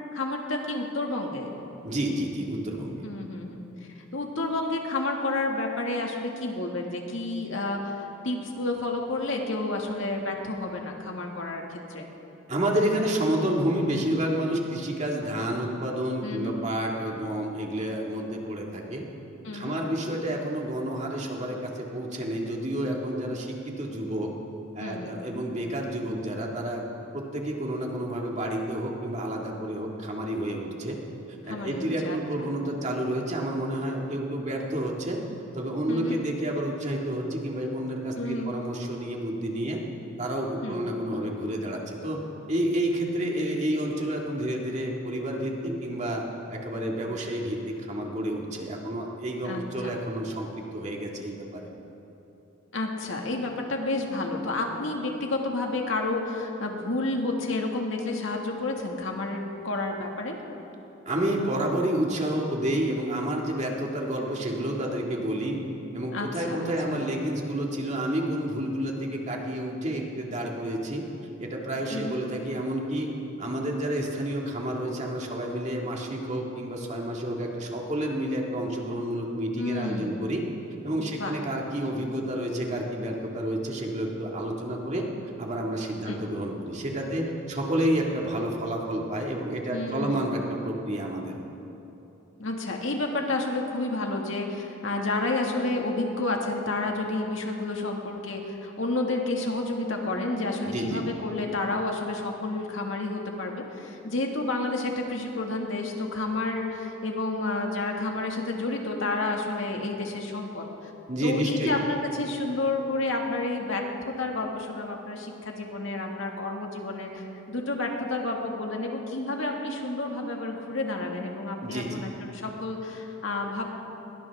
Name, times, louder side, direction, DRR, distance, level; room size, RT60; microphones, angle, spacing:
voice 1, 0.1-1.5 3.0-3.7 4.1-12.1 16.2-16.5 19.4-19.8 24.8-25.2 31.5-32.5 35.9-36.2 38.2-38.5 40.6-40.8 49.4-49.9 52.7-60.4 66.1-66.7 71.9-72.2 79.5-80.3 81.0-81.4 86.1-86.2 89.7-90.2 92.4-110.9 111.2-123.7, left 2 dB, 75° left, 1 dB, 2.0 m, -30 dB
voice 2, 1.8-3.0 12.5-19.1 19.5-24.3 24.7-26.8 27.1-31.0 31.4-35.2 35.5-39.8 40.2-42.2 42.5-46.2 46.5-51.7 61.1-65.6 65.9-71.1 71.4-73.1 73.4-80.4 80.8-85.1 85.4-91.3 100.6-101.1 111.1-111.8 121.6-122.1, right 1 dB, 35° right, 0 dB, 2.0 m, -30 dB
21.5 x 19.0 x 3.6 m, 3.0 s
head